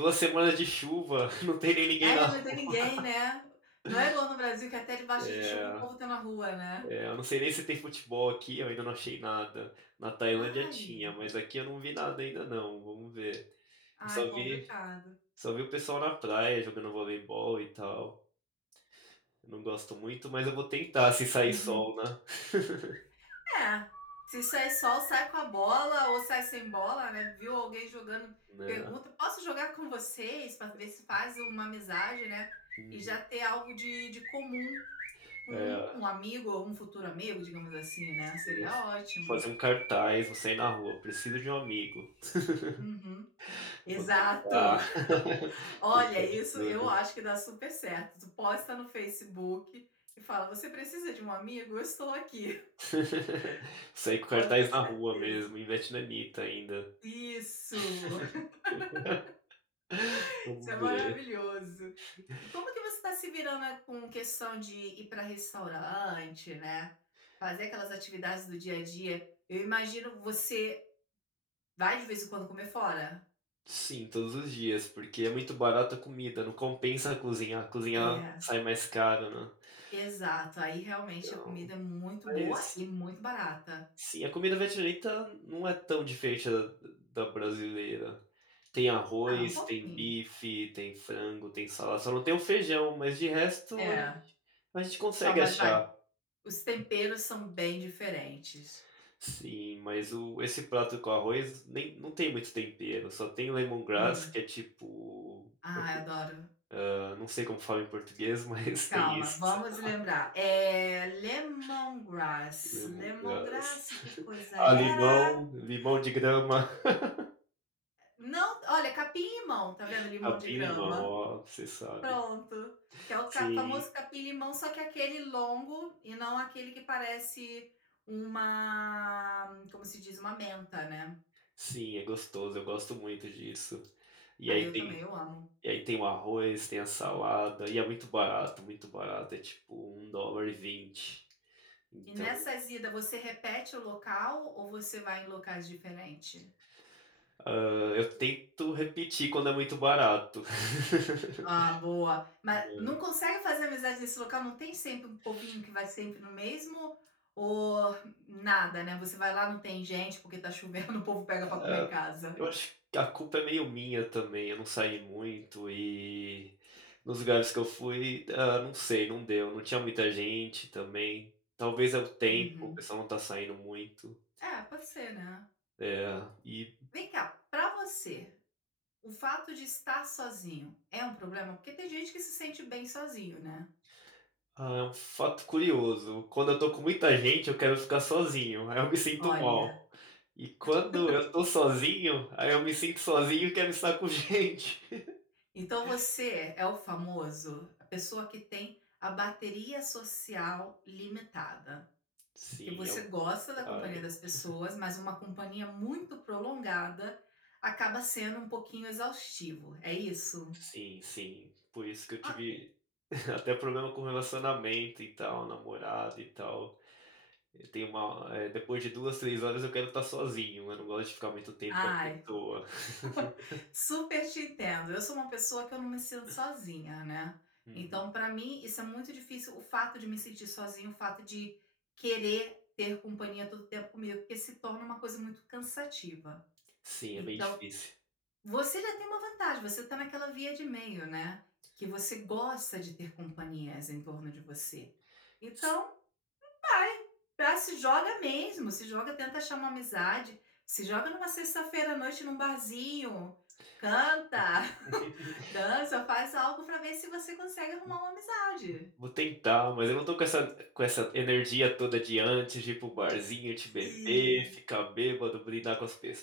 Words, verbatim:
duas semanas de chuva, não tem nem ninguém É, na não tem rua. ninguém, né. Não é igual no Brasil que até debaixo de chuva o É. povo tá na rua, né. É, eu não sei nem se tem futebol aqui, eu ainda não achei nada. Na Tailândia tinha, Ai. mas aqui eu não vi nada ainda não, vamos ver. Eu Ai, só vi complicado. só vi o pessoal na praia jogando voleibol e tal. Eu não gosto muito, mas eu vou tentar se sair Uhum. sol, né. É, se sair sol, sai com a bola ou sai sem bola, né, viu alguém jogando, Né. pergunta: "Posso jogar com vocês?", pra ver se faz uma amizade, né, e já Uhum. ter algo de de comum com É. um amigo ou um futuro amigo, digamos assim, né, seria ótimo. Fazer um cartaz, vou sair na rua: "Preciso de um amigo". Uhum. Vou tentar. Exato. Olha, isso eu acho que dá super certo. Tu posta no Facebook e fala: "Você precisa de um amigo? Eu estou aqui". Sair com Pode ter cartaz na rua certeza. mesmo, investe na Anitta ainda. Isso. Isso é Vamos ver. maravilhoso. E como que você tá se virando, eh, com questão de ir pra restaurante, né, fazer aquelas atividades do dia a dia? Eu imagino você vai de vez em quando comer fora? Sim, todos os dias, porque é muito barato a comida, não compensa cozinhar, cozinhar É. sai mais caro, né. Exato, aí realmente a Então, comida é muito boa mas e muito barata. Sim, a comida vietnamita não é tão diferente da da brasileira. Tem Ah, um arroz, tem pouquinho. bife, tem frango, tem salada, só não tem o feijão, mas de resto a gente É. a gente Não, consegue mas vai, achar. os temperos são bem diferentes. Sim, mas o esse prato com arroz nem não tem muito tempero, só tem lemongrass, Hum. que é tipo, Ai, adoro. hã, não sei como fala em português, mas tem Calma, isso. vamos lembrar. Eh, lemongrass, Lemongrass. lemongrass que coisa Ah, era? limão, limão de grama. Não, olha, capim limão, tá vendo, limão de Capim limão, grama. ó, você sabe. Pronto, que é o ca Sim. famoso capim limão, só que aquele longo e não aquele que parece uma, como se diz, uma menta, né. Sim, é gostoso, eu gosto muito disso. E Ah, aí eu também, tem eu amo. e aí tem o arroz, tem a salada, e é muito barato, muito barato, é tipo um dólar e vinte. E Então nessas ida, você repete o local ou você vai em locais diferente? Hã, eu tento repetir quando é muito barato. Ah, boa. Ma não É. consegue fazer amizade nesse local, não tem sempre um povinho que vai sempre no mesmo, ou nada, né, você vai lá, não tem gente porque tá chovendo, o povo pega pra comer em É, casa? eu acho que a culpa é meio minha também, eu não saí muito e nos lugares que eu fui, ah, não sei, não deu, não tinha muita gente também. Talvez é o tempo, o Uhum. pessoal não tá saindo muito. É, pode ser, né. É, e Vem cá, pra você, o fato de estar sozinho é um problema? Porque tem gente que se sente bem sozinho, né. Ah, é um fato curioso, quando eu tô com muita gente, eu quero ficar sozinho, aí eu me sinto Olha. mal. E quando eu tô sozinho, aí eu me sinto sozinho e quero estar com gente. Então você é o famoso, a pessoa que tem a bateria social limitada. Que Sim, você ao gosta da companhia contrário. das pessoas, mas uma companhia muito prolongada acaba sendo um pouquinho exaustivo, é isso? Sim, sim, por isso que eu Ok. tive até problema com relacionamento e tal, namorada e tal. Eu tenho uma eh, depois de duas, três horas eu quero estar sozinho, eu não gosto de ficar muito tempo com a Ai. pessoa. Super te entendo, eu sou uma pessoa que eu não me sinto sozinha, né. Uhum. Então pra mim isso é muito difícil, o fato de me sentir sozinha, o fato de querer ter companhia todo o tempo comigo, porque se torna uma coisa muito cansativa. Sim, é bem Então, difícil. você já tem uma vantagem, você tá naquela via de meio, né, que você gosta de ter companhias em torno de você. S Então, vai, tá, se joga mesmo, se joga, tenta achar uma amizade, se joga numa sexta-feira à noite num barzinho, canta, dança, faz algo pra ver se você consegue arrumar uma amizade. Vou tentar, mas eu não tô com essa com essa energia toda de antes de ir para o barzinho, de beber, Sim. ficar bêbado, brindar com as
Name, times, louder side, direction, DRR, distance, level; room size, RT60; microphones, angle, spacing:
voice 1, 0.0-2.4 3.8-4.2 5.2-5.8 6.8-13.4 13.7-13.8 14.0-14.6 15.4-18.1 18.9-19.1 19.5-23.0 28.5-28.9 32.8-33.0 35.2-36.0 38.5-38.8 39.3-42.8 43.4-43.8 44.4-46.0 46.6-46.9 52.8-56.8 57.7-58.3 58.7-59.2 59.9-61.1 62.0-62.6 73.7-80.1 81.2-81.6 82.3-82.7 84.0-86.7 87.1-88.1 88.7-94.1 94.7-95.8 98.7-105.4 106.7-109.3 111.3-111.8 112.7-117.1 119.9-122.0 122.9-123.1 123.4-123.8 131.6-133.8 134.1-135.0 135.6-141.2 141.6-142.4 146.7-147.1 147.5-151.7 152.7-152.9 155.3-155.5 161.4-161.9 162.4-162.7 162.9-171.2 171.6-174.1 175.8-176.7 183.9-184.2 184.6-195.0 195.8-196.0 202.4-203.0 203.7-204.0 210.6-211.5 211.7-212.6 213.1-217.3 217.7-221.7 222.3-223.2 226.3-226.4 227.7-227.8 236.8-237.9 245.1-245.3 245.6-245.7 253.6-253.8 255.0-255.1 255.4-255.6 259.0-260.5 260.8-266.2, right 1 dB, 15° right, -1 dB, 0.4 m, -33 dB
voice 2, 1.8-3.5 3.9-6.9 10.4-11.1 14.0-15.1 21.4-21.9 23.2-23.9 24.3-28.3 28.7-32.4 32.9-34.8 35.5-39.4 42.8-43.3 43.7-45.2 45.5-49.6 50.2-52.6 53.3-53.6 54.3-54.7 55.1-55.4 57.0-58.9 60.1-61.9 62.5-66.9 67.4-69.2 69.5-70.8 71.8-73.2 77.9-78.4 79.9-83.8 89.3-90.1 93.8-94.2 95.2-95.8 96.4-98.8 103.9-104.3 105.6-106.5 108.9-115.3 115.8-116.0 118.2-121.1 122.0-122.7 123.1-127.6 128.1-131.2 134.5-135.4 142.1-146.5 151.4-156.9 157.4-162.4 172.3-172.8 174.4-175.4 176.9-178.3 179.0-183.6 189.2-189.7 195.5-198.3 198.5-198.7 199.0-201.8 202.6-207.1 207.6-210.5 212.2-212.3 221.7-222.2 222.7-227.3 227.7-231.5 232.0-232.5 232.8-236.4 237.1-237.6 238.4-241.4 241.8-244.9 245.4-245.9 246.6-247.0 247.4-250.3 250.7-253.3 253.8-258.9 263.8-264.5, left 2 dB, 55° left, 0 dB, 1.4 m, -36 dB
sound 1, 22.9-23.0 23.3-28.1 31.3-35.6 37.4-42.0 42.3-42.4, left 1 dB, 35° left, 1.5 m, -43 dB
3.6 x 2.7 x 2.8 m, 0.38 s
head